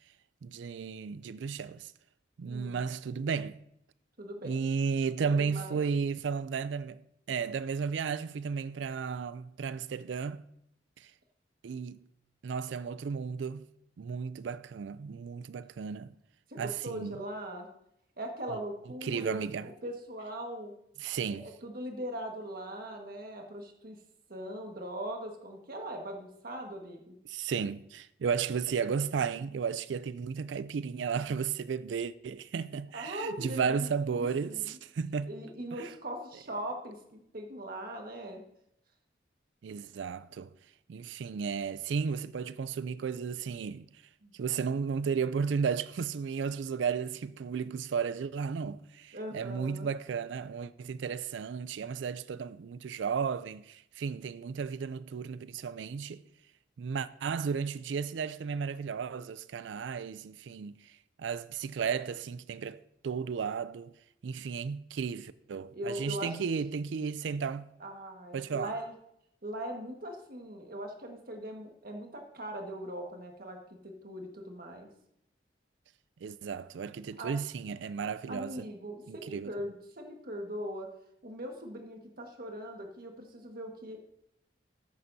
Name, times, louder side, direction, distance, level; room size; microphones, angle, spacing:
voice 1, 0.4-1.9 2.4-3.6 4.4-7.0 7.3-10.4 11.0-11.1 11.6-12.0 12.4-13.6 14.0-16.1 16.6-17.2 19.0-19.6 21.0-21.5 27.3-35.3 35.7-35.9 39.6-40.5 40.9-43.9 44.3-56.2 56.8-60.8 61.2-63.9 64.2-67.7 68.3-68.7 76.2-78.7 79.1-79.5, right 6 dB, 75° right, 0.4 m, -34 dB
voice 2, 2.5-2.9 4.2-4.6 5.2-5.8 16.5-17.7 18.2-20.7 21.2-24.0 24.3-27.2 32.9-34.8 35.3-38.4 44.2-44.3 49.1-49.9 65.7-66.3 67.8-68.9 69.4-74.9 77.2-77.3 78.3-80.9 81.2-84.0, right 1 dB, 55° right, 1.6 m, -40 dB
13.5 x 9.7 x 2.7 m
head